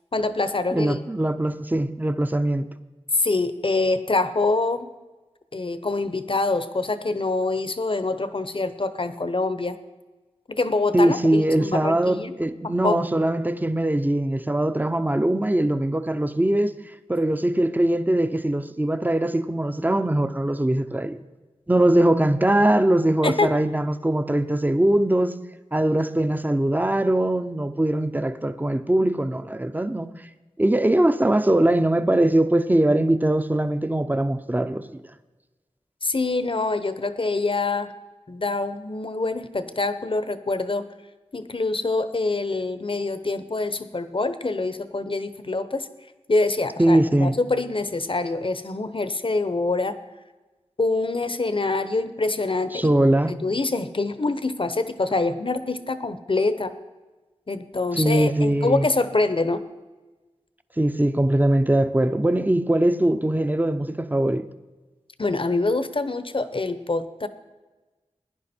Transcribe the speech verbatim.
cuando aplazaron El, ap- el, la plaza, sí, el aplazamiento. sí, eh, trajo eh, como invitados, cosa que no hizo en otro concierto acá en Colombia, porque en Bogotá Sí, no, sí, y el en sábado, Barranquilla eh, no, tampoco. solamente aquí en Medellín. El sábado trajo a Maluma y el domingo a Carlos Vives, pero yo soy fiel creyente de que si los iba a traer así como los trajo, mejor no los hubiese traído. No los dejó cantar, los dejó estar ahí nada más como treinta segundos, a duras penas saludaron, no pudieron interactuar con el público, no, la verdad no. Ella, ella estaba sola y no me pareció pues que llevara invitados solamente como para mostrarlos y ya. Sí, no, yo creo que ella da un muy buen espectáculo. Recuerdo incluso el medio tiempo del Super Bowl que lo hizo con Jennifer López. Yo decía, o sea, Sí, era sí. súper innecesario. Esa mujer se devora un escenario impresionante y lo Sola, que tú dices es que ella es multifacética, o sea, ella es una artista completa. sí, Entonces, es como que sí. sorprende, ¿no? Sí, sí, completamente de acuerdo. Bueno, ¿y cuál es tu, tu género de música favorito? Bueno, a mí me gusta mucho el pop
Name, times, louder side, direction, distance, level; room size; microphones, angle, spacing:
voice 1, 0.1-1.0 3.1-4.9 5.5-9.8 10.5-12.4 12.6-13.0 23.2-23.5 36.0-37.9 38.3-40.9 41.3-45.9 46.3-50.0 50.8-52.9 53.3-56.7 57.5-59.6 65.2-67.3, left 3 dB, 50° left, 0.9 m, -25 dB
voice 2, 0.7-2.6 10.9-16.7 17.1-21.2 21.7-25.4 25.7-30.1 30.6-34.8 46.8-47.4 52.7-53.3 57.9-58.8 60.8-64.5, right 1 dB, 15° right, 0.7 m, -21 dB
17.0 x 10.5 x 4.4 m
wide cardioid pair, 65°, 11 cm